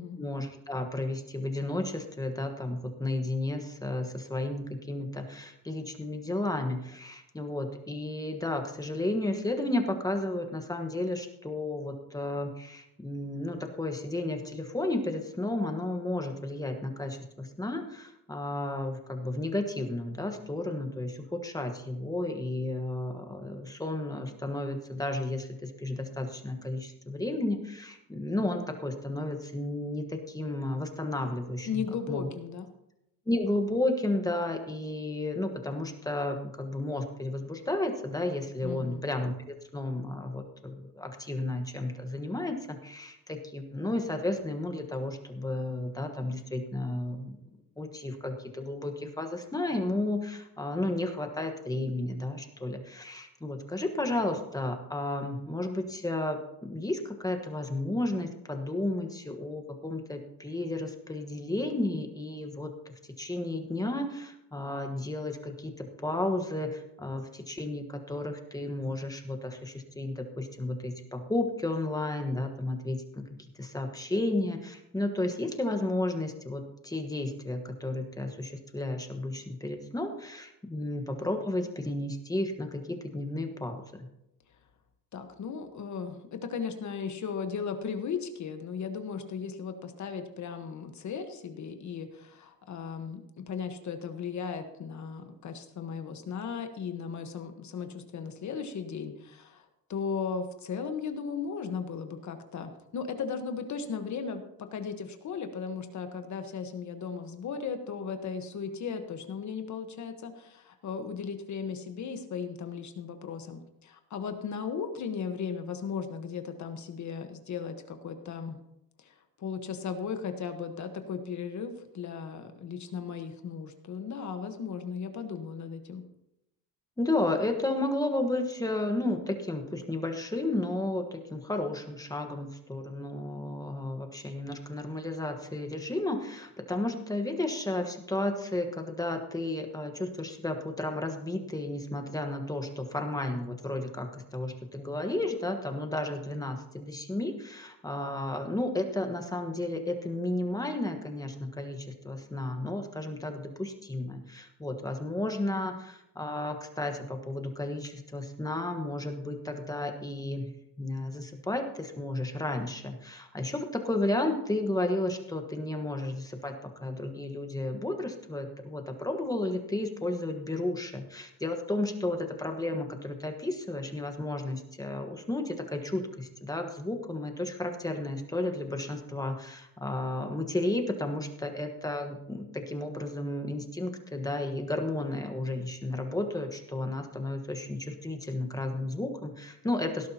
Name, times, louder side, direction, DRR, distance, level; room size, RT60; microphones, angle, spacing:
voice 1, 0.2-32.3 33.3-47.4 47.8-73.2 73.5-84.1 127.0-160.5 160.8-190.1, left 2 dB, 10° left, 5 dB, 1.3 m, -33 dB
voice 2, 31.6-32.7 38.6-39.0 85.1-99.6 99.9-104.4 104.7-118.6 119.0-126.0, left 6 dB, 55° left, 7 dB, 1.3 m, -36 dB
17.5 x 11.5 x 2.9 m, 0.86 s
cardioid pair, 140°, 36 cm